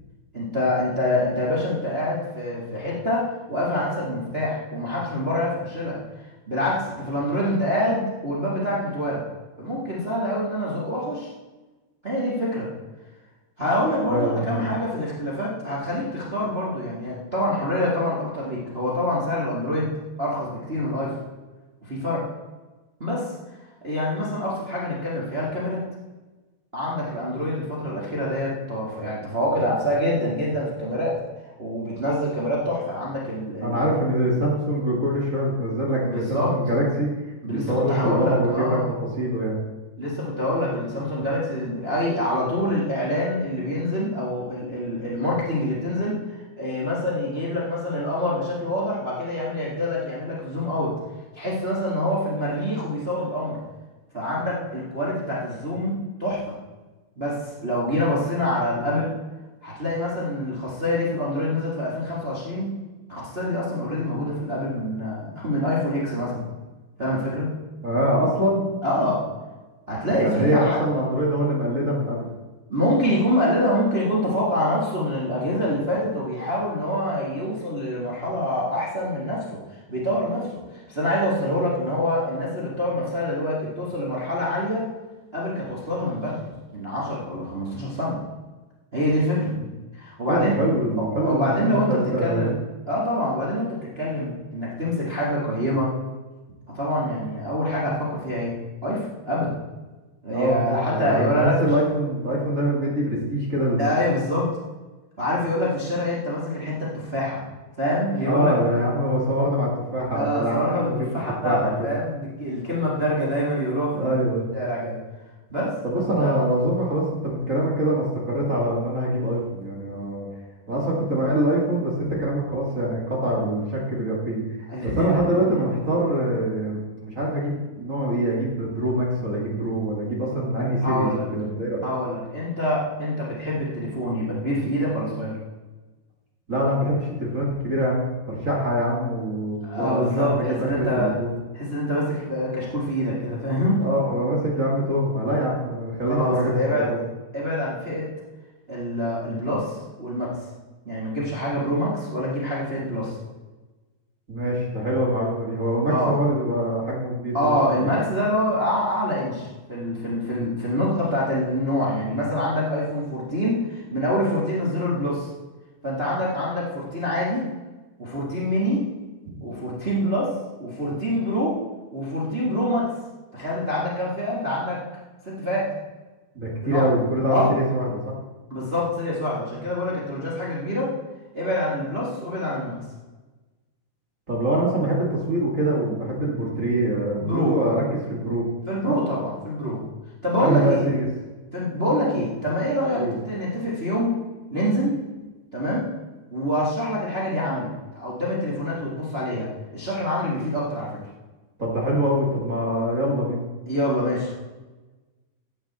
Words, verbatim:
انت انت انت يا باشا، انت قاعد في في حته وقافل على نفسك بمفتاح، ومحدش من بره يعرف يخش لك. بالعكس، انت في الاندرويد انت قاعد والباب بتاعك متوارب، ممكن سهل قوي ان انا ازق واخش. هي دي الفكره. هقول لك برضو على كام اه. حاجه في الاختلافات هتخليك تختار برضو، يعني طبعا حريه طبعا اكتر ليك. هو طبعا سعر الاندرويد ارخص بكتير من الايفون، وفي فرق. بس يعني مثلا ابسط حاجه نتكلم فيها الكاميرات. عندك الاندرويد الفتره الاخيره ديت تف- يعني تفوقت على نفسها جدا جدا في الكاميرات، وبتنزل كاميرات تحفه. عندك ال انا ال عارف ان زي سامسونج كل شويه بتنزل لك سامسونج بالظبط. جالاكسي لسه كنت بيصوروا هقول بإضاءة لك ويجيب لك اه تفاصيله يعني. لسه كنت هقول لك السامسونج جالاكسي، اي على طول الاعلان اللي بينزل او ال ال الماركتنج اللي بتنزل. آه، مثلا يجيب لك مثلا القمر بشكل واضح، وبعد كده يعمل يرجع لك، يعمل لك الزوم اوت، تحس مثلا ان هو في المريخ وبيصور القمر. فعندك الكواليتي بتاعت الزوم تحفه. بس لو جينا بصينا على الابل، هتلاقي مثلا ان الخاصيه دي في الاندرويد نزلت في ألفين وخمسة وعشرين. الخاصيه دي اصلا اوريدي موجوده في الابل من من ايفون اكس مثلا. فاهم الفكره؟ اه اصلا. اه. هتلاقي يعني في هي ح- اصلا الاندرويد هو اللي مقلدها من ابل. ممكن يكون مقلدها، وممكن يكون تفوق على نفسه من الأجهزة اللي فاتت، وبيحاول إن هو يوصل لمرحلة أحسن من نفسه، بيطور نفسه. بس أنا عايز أوصله لك إن هو الناس اللي بتطور نفسها دلوقتي بتوصل لمرحلة عالية، قبل كانت واصلة لها من بدري، من عشرة ولا خمستاشر سنة. هي دي الفكرة. حلو وبعدين حلو حلو انك وبعدين لو أنت تفكر فيها كده بتتكلم، يعني. اه طبعا، وبعدين لو انت بتتكلم انك تمسك حاجه قيمه، فطبعا يعني اول حاجه هتفكر فيها ايه؟ ايفون، ابل. اه هي بصراحه حتى انا يقولها لك بحس في الش... الايفون الايفون دايما بيدي برستيج كده ايوه للمنتج. بالظبط. وعارف يقول لك في الشارع إيه؟ انت ماسك الحته التفاحه، فاهم؟ يقول لك اه يا عم صورنا مع التفاحه او اه تعالى يا صورنا عم نجيب بالتفاحه التفاحه بتاعتك، كده. فاهم؟ دي الك- الكلمه الدارجه دايما يقولوها في ال- في ايوه. الشارع كده. بس طب بص انا انا اظن خلاص انت من كلامك كده انا استقريت على ان انا هجيب ايفون يعني. انا انا اصلا كنت مايل للايفون بس انت كلامك خلاص يعني قطع الشك بجنبين. بس انا لحد دلوقتي انا محتار آه، مش عارف اجيب نوع ايه، اجيب برو ماكس ولا اجيب برو ولا اجيب اصلا انهي سيريز هقول وكده، لك انت ايه رايك؟ هقول لك انت انت بتحب التليفون يبقى كبير في ايدك ولا صغير؟ لا لا ما بحبش التليفونات الكبيره يا عم، برشحها يا عم و... اه واقعد مش عارف بالظبط، اجيب تحس ان اخر انت التليفون. تحس ان انت ماسك كشكول في ايدك كده، فاهم؟ اه ما ماسك يا عم تهمه، لا يا عم خلينا في خلاص حاجات ابعد متوسطه. ابعد عن فئه ال- البلس والماكس. يعني ما تجيبش حاجه برو ماكس ولا تجيب حاجه فئه بلس. ماشي، ده حلوه المعلومه دي. هو الماكس اه هو اللي بيبقى حجمه كبير ده اه صح ولا؟ الماكس ده اللي هو أع- اعلى انش في ال في ال في, ال في النسخه بتاعت ال- النوع. يعني مثلا عندك ايفون أربعتاشر، من اول ال أربعتاشر نزلوا البلس. فانت عندك عندك أربعتاشر عادي، و14 ميني، و14 بلس، و14 برو، و14 برو ماكس. تخيل انت عندك كام فئه؟ انت عندك ست فئات. ده كتير لا قوي كل ده على اه سيريس واحده صح؟ بالظبط، سيريس واحده. عشان كده بقول لك انت لو مش عايز حاجه كبيره، ابعد عن البلس وابعد عن الماكس. طب لو انا مثلا بحب التصوير وكده وبحب البورتريه آه، برو. بيقولوا اركز في البرو في البرو صح؟ طبعا، في البرو. طب بقول انهي لك بقى ايه سيريس؟ في ال... بقول لك ايه طب ما ايه رايك قول. تت... نتفق في يوم، ننزل، تمام، واشرح لك الحاجه دي عملي قدام التليفونات وتبص عليها. الشرح العملي بيفيد اكتر على فكره. طب ده حلو قوي، طب ما يلا بينا. يلا ماشي.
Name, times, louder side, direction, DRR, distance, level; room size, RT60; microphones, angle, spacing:
voice 1, 0.3-6.0 6.5-9.2 9.6-11.3 12.0-12.7 13.6-19.9 20.2-21.1 21.8-22.2 23.0-23.3 23.8-25.8 26.7-31.2 31.6-33.8 36.0-36.5 37.4-38.9 40.0-50.9 51.3-53.6 54.1-56.5 57.2-59.1 59.6-62.7 63.1-66.4 67.0-67.5 68.8-69.2 69.9-70.8 72.7-79.6 79.9-84.9 85.3-88.2 88.9-89.5 90.0-90.6 91.0-92.5 92.9-95.9 96.7-99.5 100.2-101.6 103.8-104.5 105.2-107.4 107.8-108.7 110.1-114.1 114.5-115.0 115.5-115.7 116.2-116.3 124.7-125.4 130.8-131.3 131.8-135.4 139.6-141.2 141.5-143.8 146.0-146.9 147.3-148.1 148.7-150.3 150.8-153.1 155.9-156.1 157.3-165.3 165.8-167.5 168.0-168.9 169.4-170.3 170.6-171.6 171.9-172.9 173.3-174.8 175.2-175.7 176.6-176.8 177.3-177.5 178.5-180.9 181.3-182.7 187.2-187.6 188.7-189.8 190.2-190.9 191.5-194.1 194.5-194.9 195.5-195.9 196.3-201.0 203.7-204.3, left 1 dB, 80° right, -5 dB, 0.5 m, -26 dB
voice 2, 14.1-14.6 33.6-37.1 37.5-38.8 39.2-39.6 67.8-68.7 70.2-72.3 89.6-89.7 90.3-92.5 100.3-103.9 108.2-111.1 111.4-111.7 113.9-114.5 115.8-120.3 120.7-124.4 124.8-131.9 136.5-141.3 143.8-147.0 154.3-157.9 176.3-178.1 184.3-187.8 188.1-188.5 188.9-189.0 190.4-191.1 192.9-193.1 201.6-203.4, right 1 dB, 30° right, -4 dB, 1.6 m, -24 dB
13.5 x 8.4 x 4.3 m, 1.2 s
omnidirectional pair, 5.0 m